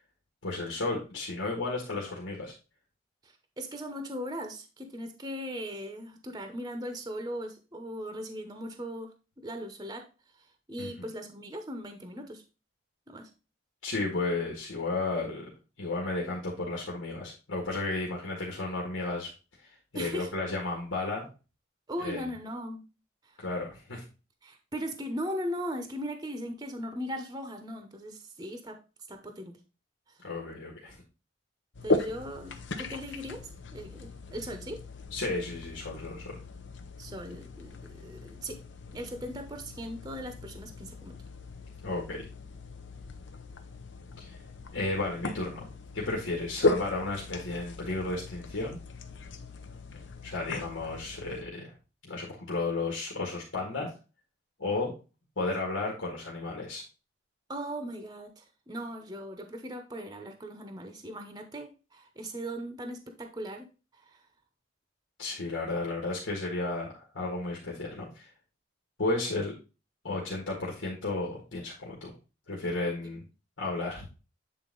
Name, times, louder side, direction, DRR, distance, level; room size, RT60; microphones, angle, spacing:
voice 1, 0.4-2.5 10.8-10.9 13.8-15.5 15.8-19.3 19.9-21.3 22.0-22.2 23.4-24.0 30.2-31.0 35.1-36.4 41.8-42.3 44.2-44.4 44.7-45.6 45.9-48.8 50.2-51.7 52.0-53.9 54.6-54.9 55.4-56.8 65.2-68.3 69.0-69.5 70.0-72.1 72.5-73.2 73.6-74.1, left 2 dB, 85° left, -2 dB, 1.8 m, -33 dB
voice 2, 3.2-10.1 10.7-12.4 13.1-13.3 19.9-20.3 21.9-22.8 23.3-23.4 24.4-28.8 29.1-29.5 30.1-30.2 31.8-34.8 37.0-38.6 38.9-41.1 57.5-63.7 63.9-64.2, equal, 20° right, 6 dB, 0.8 m, -38 dB
sound 1, 31.7-51.4, left 3 dB, 70° left, 0.8 m, -37 dB
8.4 x 4.0 x 3.9 m, 0.32 s
head